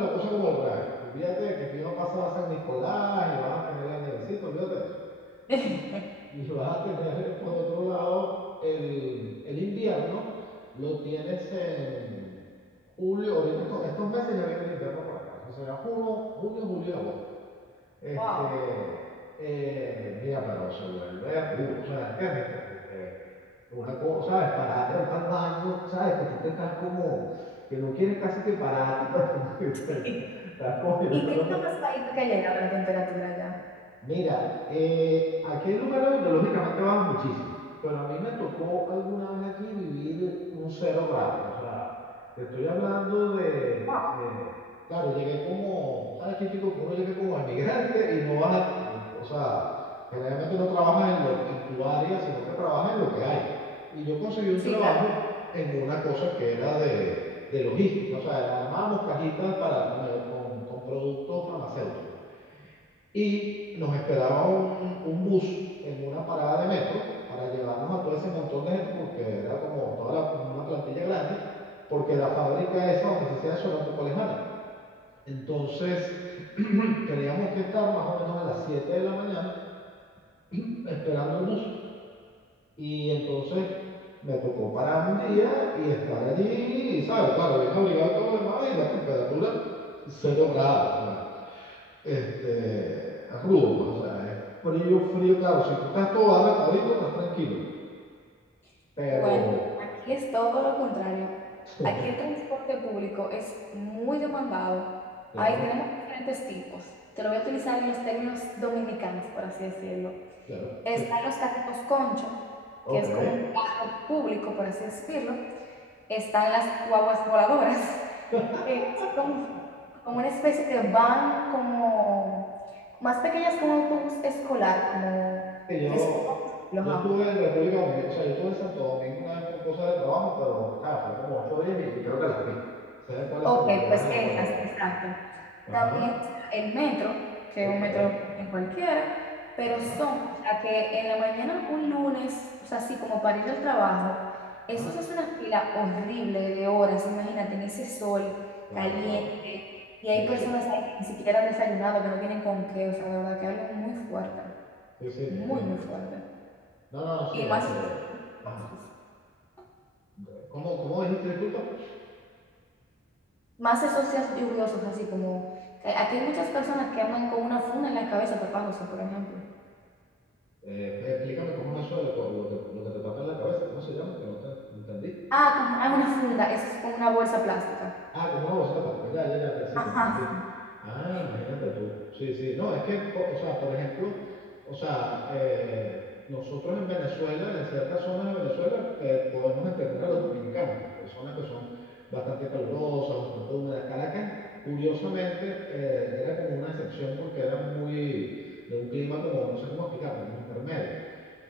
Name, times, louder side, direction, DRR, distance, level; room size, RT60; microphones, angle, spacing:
voice 1, 0.0-4.9 5.6-5.8 6.3-8.3 8.6-10.2 10.7-12.4 13.0-17.1 18.0-19.0 19.4-23.1 23.7-27.2 27.7-31.6 34.0-41.9 42.4-44.5 44.9-49.6 50.1-53.4 53.9-55.1 55.5-57.2 57.5-61.9 62.6-62.7 63.1-63.5 63.7-65.6 65.8-67.0 67.3-71.4 71.9-74.3 75.3-79.5 80.5-81.7 82.8-83.7 84.2-89.5 90.0-91.2 91.5-94.3 94.6-97.6 99.0-99.6 101.7-102.1 105.3-105.6 110.5-110.7 110.9-111.0 112.8-113.3 118.3-119.0 125.7-126.2 126.8-132.5 133.1-134.6 135.7-136.0 137.6-138.1 139.7-140.0 144.7-144.9 148.7-149.3 150.1-150.5 155.0-155.9 156.9-158.0 158.4-158.6 160.2-161.9 170.6-175.1 178.1-180.2 180.8-184.1 184.7-191.6 192.1-194.3 194.6-198.3 198.7-201.0, equal, 30° left, -8 dB, 2.2 m, -28 dB
voice 2, 5.5-6.1 18.2-18.5 30.0-30.2 31.1-31.2 31.5-33.6 43.9-44.1 54.6-55.0 99.1-99.4 99.8-101.3 101.8-104.9 105.4-106.9 107.2-110.2 110.8-112.3 112.9-115.4 116.1-118.0 118.6-118.8 119.2-119.4 120.0-122.5 123.0-125.5 125.9-126.0 126.7-127.0 133.4-134.5 134.8-135.2 135.7-137.2 137.5-139.1 139.6-142.3 142.6-144.2 144.7-148.4 148.8-149.6 150.0-154.5 155.3-156.2 157.3-157.7 158.6-158.9 163.6-165.4 165.8-169.4 175.3-177.9 179.8-180.4 181.1-181.3, equal, 10° left, -4 dB, 1.3 m, -27 dB
17.5 x 7.8 x 2.4 m, 2.1 s
head